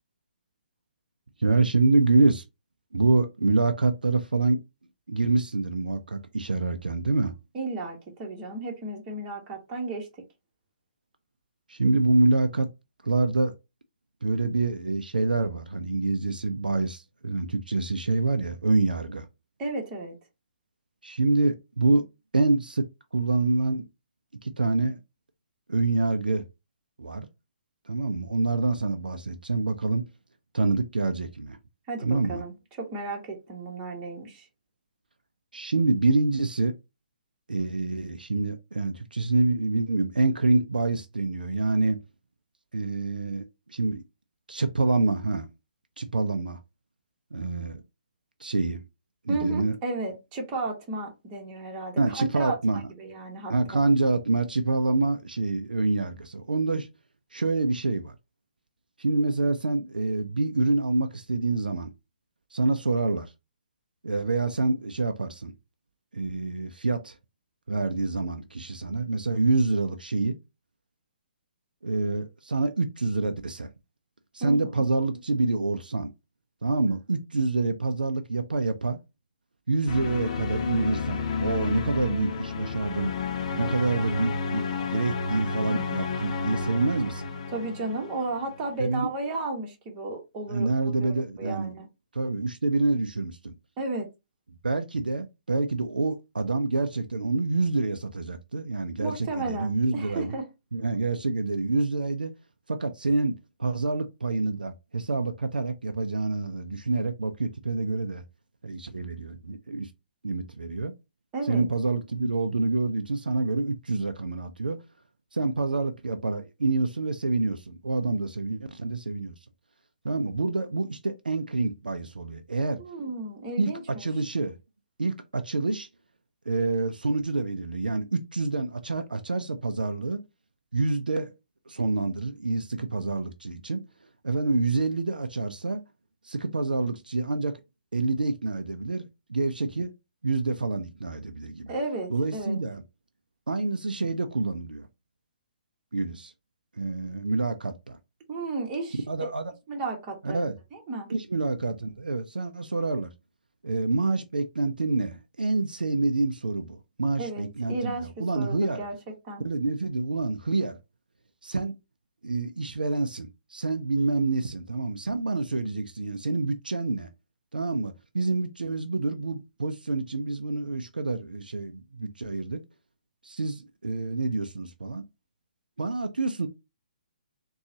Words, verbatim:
Ya şimdi Güliz, bu mülakatlara falan girmişsindir muhakkak iş ararken, değil mi? İlla ki tabii canım. Hepimiz bir mülakattan geçtik. Şimdi bu mülakatlarda böyle bir e, şeyler var. Hani İngilizcesi bias, e, Türkçesi şey var ya, ön yargı. Evet, evet. Şimdi bu en sık kullanılan iki tane ön yargı var. Tamam mı? Onlardan sana bahsedeceğim. Bakalım tanıdık gelecek mi? Hadi Tamam mı? bakalım. Çok merak ettim bunlar neymiş. Şimdi birincisi Ee, şimdi yani Türkçesini bi- bilmiyorum. Anchoring bias deniyor. Yani ee, şimdi çıpalama ha çıpalama ee, şeyi Hı ne hı, denir? evet. Çıpa atma deniyor herhalde. Ha, çıpa Kanca atma atma. gibi yani Ha, hatta. kanca atma, çıpalama şeyi ön yargısı. Onda ş- şöyle bir şey var. Şimdi mesela sen ee, bir ürün almak istediğin zaman sana sorarlar. E, veya sen şey yaparsın, e, fiyat verdiği zaman kişi sana mesela yüz liralık şeyi e, sana üç yüz lira desen, Hı sen de hı. pazarlıkçı biri olsan, tamam mı? üç yüz liraya pazarlık yapa yapa yüz liraya kadar indirsen, o ne kadar büyük iş başardın, ne kadar da büyük bir gerekliği falan yaptın diye sevinmez misin? Tabii canım. O hatta Sevin, bedavaya almış gibi ol- yani oluyor, nerede oluyoruz bede, bu yani yani. tabii üçte birine düşürmüştün. Evet. Belki de belki de o adam gerçekten onu yüz liraya satacaktı. Yani gerçek ederi Muhtemelen. yüz lira. Yani gerçek ederi yüz liraydı. Fakat senin pazarlık payını da hesaba katarak yapacağını düşünerek bakıyor. Tipe de göre de e, şey veriyor. Üst limit veriyor. Senin Evet. pazarlık tipi olduğunu gördüğü için sana göre üç yüz rakamını atıyor. Sen pazarlık yaparak iniyorsun ve seviniyorsun. O adam da seviniyor, sen de seviniyorsun. Tamam mı? Burada bu işte anchoring bias oluyor. Eğer Hmm, İlk ilginçmiş. açılışı, ilk açılış e, sonucu da belirliyor. Yani üç yüzden açar, açarsa pazarlığı yüzde sonlandırır. İyi sıkı pazarlıkçı için. Efendim yüz ellide açarsa sıkı pazarlıkçıyı ancak ellide ikna edebilir. Gevşeki yüzde falan ikna edebilir gibi. Evet, evet. Dolayısıyla aynısı şeyde kullanılıyor Yunus. E, mülakatta. Hmm, iş, Adam, adam, iş evet. mülakatlarında değil mi? İş mülakatında evet sana sorarlar. E, maaş beklentin ne? En sevmediğim soru bu. Maaş Evet, beklentin ne? iğrenç bir Ulan sorudur hıyar. gerçekten. Böyle nefret ediyorum. Ulan hıyar. Sen e, işverensin. Sen bilmem nesin. Tamam mı? Sen bana söyleyeceksin yani. Senin bütçen ne? Tamam mı? Bizim bütçemiz budur. Bu pozisyon için biz bunu e, şu kadar e, şey bütçe ayırdık. Siz e, ne diyorsunuz falan. Bana atıyorsun.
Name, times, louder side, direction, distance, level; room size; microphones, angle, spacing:
voice 1, 1.4-2.4 2.9-4.6 5.1-7.3 11.7-12.7 13.0-13.5 14.2-19.3 21.0-22.0 22.3-22.9 23.1-23.8 24.4-25.0 25.7-26.5 27.0-27.3 27.9-30.0 30.5-31.6 32.0-32.4 35.5-36.7 37.5-42.0 42.7-44.0 44.5-45.5 46.0-46.6 47.3-47.8 48.4-48.8 49.2-49.8 52.0-52.9 53.5-56.9 57.3-58.1 59.0-61.9 62.5-63.3 64.0-65.5 66.1-67.2 67.7-70.4 71.8-73.7 74.3-76.1 76.6-79.0 79.7-83.1 83.5-87.3 88.8-89.1 90.5-91.7 92.1-93.5 94.6-100.4 100.7-102.3 102.7-108.2 108.6-109.9 110.2-110.9 111.5-114.8 115.3-119.3 120.0-122.8 123.6-124.6 125.0-125.9 126.5-130.2 130.7-131.3 131.7-133.8 134.2-135.8 136.2-137.6 137.9-139.0 139.3-139.9 140.2-141.7 142.1-142.8 143.5-144.9 145.9-146.3 146.8-148.0 149.1-149.5 150.2-150.5 151.1-153.1 153.6-157.9 158.2-158.8 159.4-160.8 161.4-161.7 162.2-167.1 167.5-172.6 173.2-175.1 175.8-176.5, right 3 dB, 85° right, 0.4 m, -27 dB
voice 2, 7.5-10.1 19.6-20.1 31.9-34.5 49.3-53.8 74.4-74.9 87.5-91.9 93.8-94.1 99.0-100.4 111.3-111.7 122.8-123.8 141.7-142.6 148.3-149.0 149.7-151.1 157.2-158.9 159.2-159.4, right 2 dB, 25° right, 1.2 m, -33 dB
sound 1, 79.9-88.7, left 4 dB, 45° left, 0.5 m, -31 dB
3.8 x 2.3 x 2.8 m
figure-of-eight pair, 130°, 5 cm